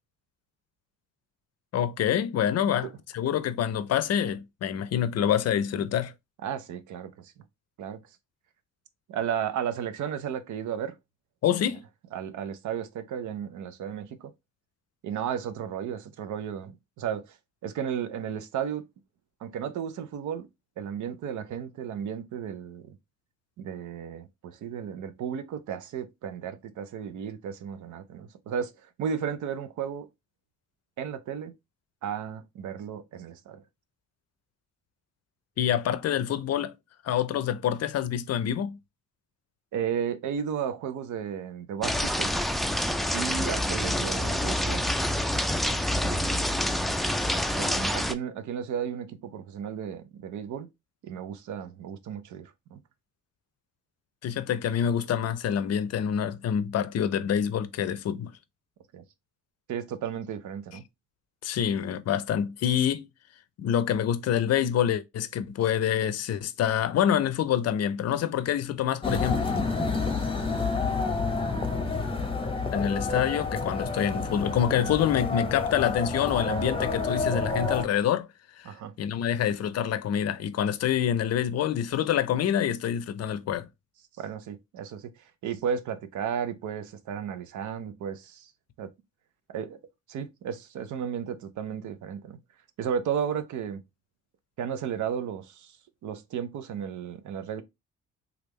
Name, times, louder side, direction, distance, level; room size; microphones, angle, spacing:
voice 1, 1.7-2.9 3.1-6.1 11.4-11.8 35.6-36.7 37.0-38.8 54.2-58.3 61.4-63.1 63.6-69.4 72.7-78.3 78.6-83.7, left 9 dB, 55° left, 0.5 m, -26 dB
voice 2, 6.4-7.3 7.8-8.0 9.1-11.0 11.6-11.7 12.1-14.3 15.0-17.4 17.6-18.8 19.4-20.5 20.8-23.0 23.6-28.7 29.0-30.1 31.0-31.5 32.0-33.6 39.7-42.3 43.1-44.9 46.0-46.6 47.6-50.7 51.0-52.8 58.9-59.0 59.7-60.8 78.6-79.0 84.2-88.5 88.8-88.9 89.5-89.8 90.1-92.4 92.8-93.8 94.6-95.8 96.0-97.6, right 8 dB, 70° right, 0.6 m, -34 dB
sound 1, 41.8-48.1, left 1 dB, ahead, 0.3 m, -27 dB
sound 2, 69.0-77.8, left 3 dB, 15° left, 0.8 m, -29 dB
3.3 x 2.4 x 3.1 m
cardioid pair, 75°, 31 cm